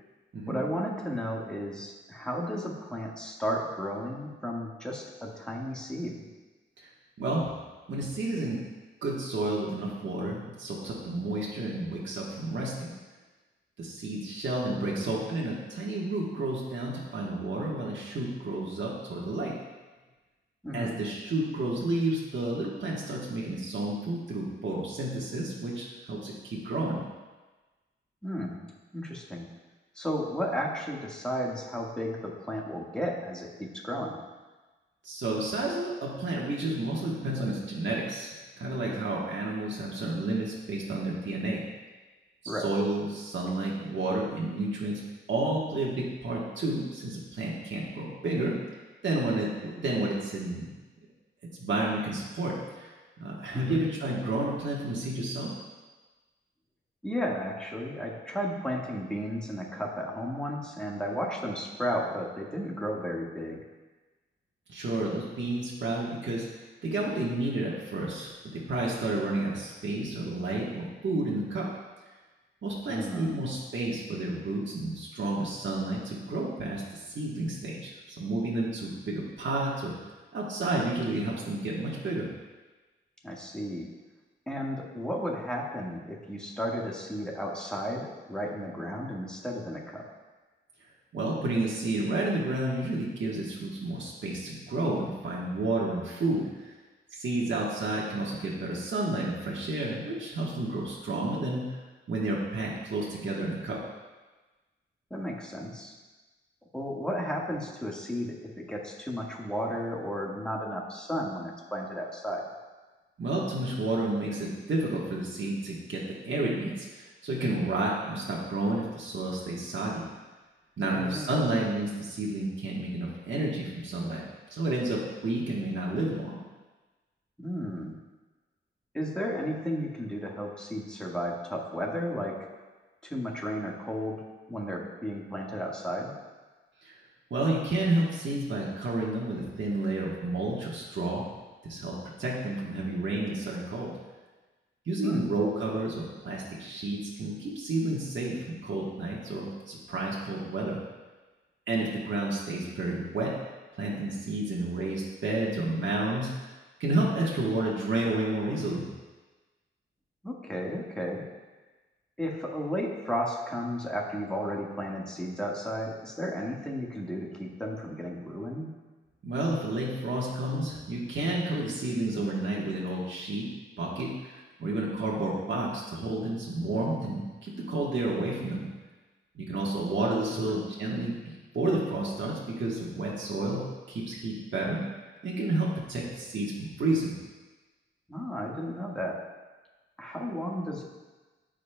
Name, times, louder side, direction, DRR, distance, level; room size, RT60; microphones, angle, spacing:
voice 1, 0.5-6.2 14.8-15.1 20.6-20.9 28.2-28.7 28.9-29.5 29.9-34.2 42.4-42.7 53.5-53.8 57.0-63.6 72.9-73.5 83.2-83.9 84.5-90.1 105.1-105.9 106.7-112.4 120.9-121.4 127.4-128.0 128.9-132.5 133.0-134.2 134.5-136.2 145.0-145.3 160.2-161.2 162.2-168.7 180.3-180.6 188.1-189.2 190.0-190.8, equal, 5° left, -2 dB, 1.6 m, -34 dB
voice 2, 7.2-7.5 7.9-8.6 9.0-12.9 13.8-19.6 20.7-27.0 35.0-38.3 38.6-41.6 42.4-45.0 45.3-48.5 49.0-50.7 51.6-52.9 53.2-55.5 64.7-66.5 66.8-71.7 72.6-79.9 80.3-82.3 91.1-96.7 97.1-101.8 102.1-103.8 113.2-120.0 120.8-124.2 124.5-126.4 136.8-136.9 137.3-141.2 141.6-143.9 144.9-150.8 151.7-153.3 153.7-156.3 156.8-158.9 169.2-173.5 173.8-178.7 179.3-184.8 185.2-187.2, right 2 dB, 70° right, -4 dB, 1.4 m, -31 dB
14.0 x 5.1 x 2.3 m, 1.2 s
cardioid pair, 70°, 20 cm